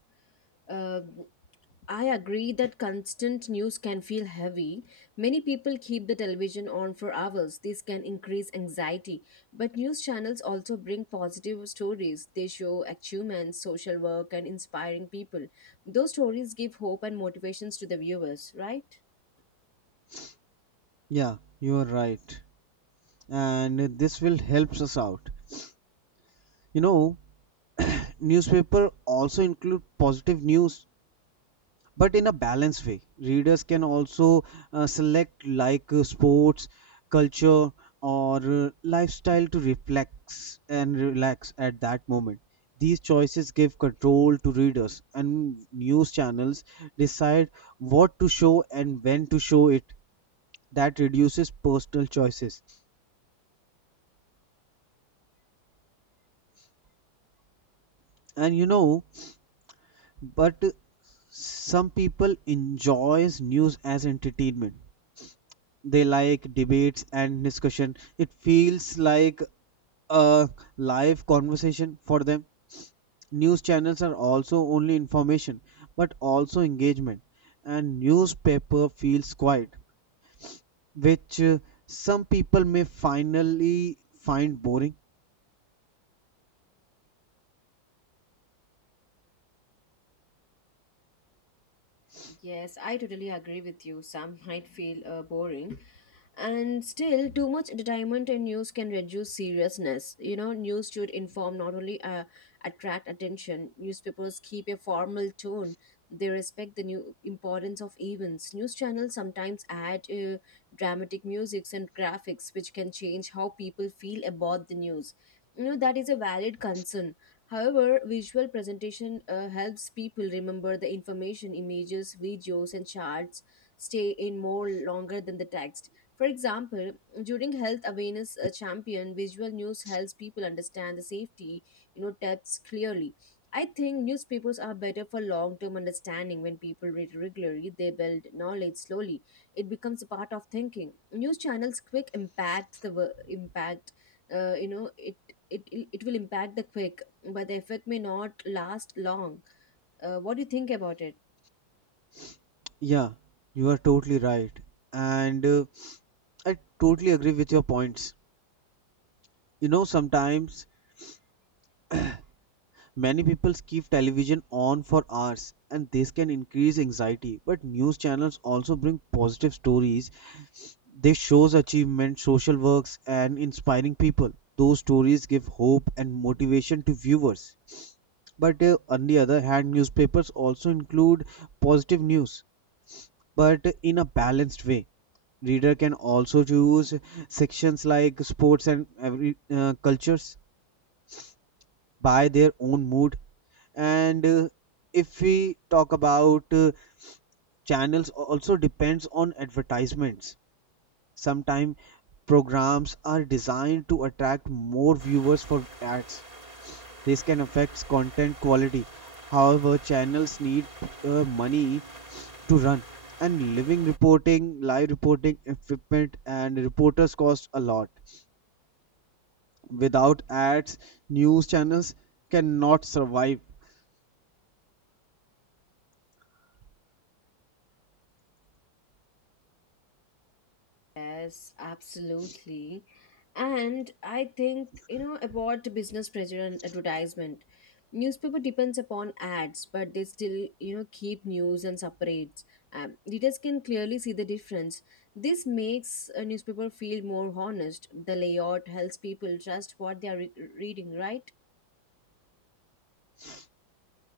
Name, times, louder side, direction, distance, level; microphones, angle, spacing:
voice 1, 0.7-1.3 1.9-18.8 92.3-95.8 96.4-105.7 106.1-115.1 115.6-117.1 117.5-123.4 123.8-125.7 126.2-131.6 132.0-133.1 133.5-139.2 139.6-143.8 144.3-145.1 145.5-149.4 150.0-151.1 231.0-233.0 233.3-237.4 237.9-242.3 242.7-244.8 245.1-251.2, left 4 dB, 50° left, 3.2 m, -32 dB
voice 2, 21.1-22.4 23.3-25.2 25.5-25.7 26.7-27.2 27.8-30.8 32.0-37.7 38.0-42.4 42.8-49.8 50.7-52.6 58.4-59.3 60.2-60.7 61.3-64.8 65.2-65.3 65.8-69.5 70.1-72.4 72.7-72.9 73.3-77.2 77.7-79.7 80.4-80.6 81.0-81.6 81.9-83.9 84.2-84.9 92.1-92.3 129.9-130.0 152.2-152.3 152.8-153.1 153.6-154.5 154.9-156.0 156.4-158.1 159.6-160.6 161.0-161.2 161.9-162.2 163.0-170.7 171.0-174.3 174.6-177.9 178.4-182.4 182.9-183.1 183.4-184.8 185.4-190.3 191.1-191.3 192.0-193.1 193.8-194.5 194.9-196.7 197.0-197.2 197.7-200.3 201.2-202.0 202.3-206.2 206.6-211.8 212.1-212.8 213.2-218.2 219.7-221.9 222.3-223.4 232.2-232.3 253.2-253.4, right 7 dB, 85° right, 0.5 m, -24 dB
sound 1, 205.0-214.0, right 1 dB, 20° right, 4.2 m, -45 dB
omnidirectional pair, 2.1 m